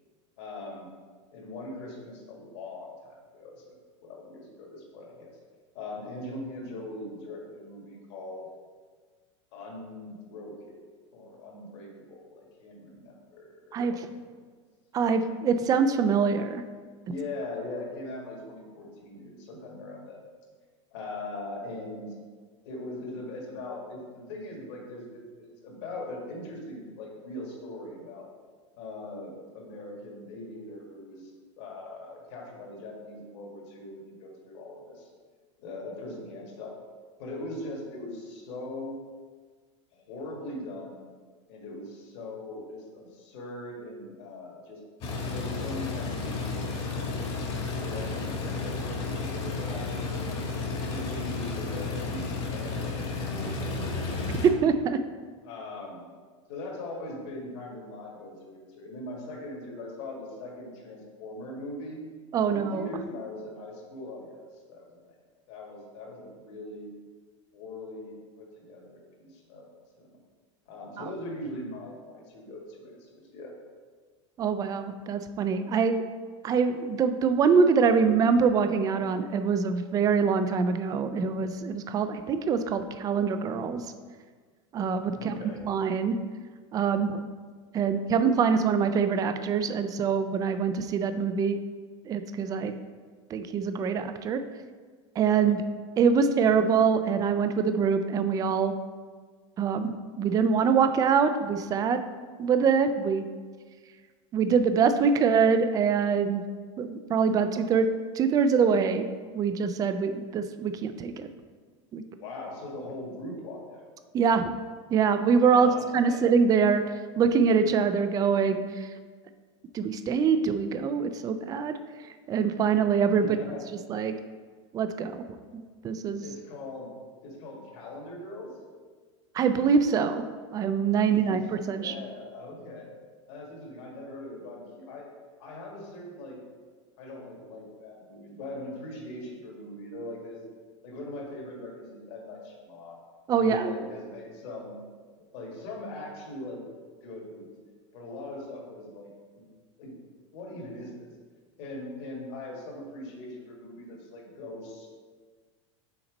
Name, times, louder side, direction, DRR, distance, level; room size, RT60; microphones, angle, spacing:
voice 1, 0.4-0.9 1.3-3.7 4.0-5.3 5.7-8.5 9.5-10.8 11.1-14.3 17.1-20.2 20.9-22.1 22.6-28.3 28.8-31.3 31.6-35.1 35.6-36.7 37.2-39.0 39.9-41.1 41.5-44.8 45.2-47.1 47.7-53.4 54.1-54.5 55.4-56.1 56.5-62.1 62.5-64.9 65.5-66.9 67.5-69.7 70.0-70.2 70.7-73.5 85.1-85.6 95.4-95.6 112.2-113.8 115.5-116.2 123.2-123.6 126.2-126.9 127.2-128.5 131.0-132.9 133.3-135.1 135.4-136.4 137.0-140.4 140.8-143.0 143.4-144.8 145.2-146.6 147.0-147.6 147.9-149.1 149.4-149.5 149.8-150.0 150.3-151.1 151.6-154.9, left 2 dB, 60° left, -1 dB, 1.9 m, -41 dB
voice 2, 14.9-16.6 54.4-55.0 62.3-62.9 71.0-71.1 74.4-76.0 76.4-83.9 84.7-85.3 85.6-86.2 86.7-87.2 87.7-91.6 92.1-92.7 93.3-94.4 95.2-95.6 96.0-98.7 99.6-102.0 102.4-103.3 104.3-106.4 106.8-109.1 109.3-111.3 111.9-112.0 114.1-114.5 114.9-116.8 117.2-118.9 119.7-121.8 122.3-123.4 123.9-124.1 124.7-125.2 125.5-126.2 129.3-130.2 130.5-131.9 143.3-143.7, right 6 dB, 25° right, 9 dB, 0.4 m, -24 dB
sound 1, 45.0-54.5, left 3 dB, 35° left, 1.3 m, -32 dB
5.9 x 4.0 x 5.1 m, 1.5 s
supercardioid pair, 140°, 16 cm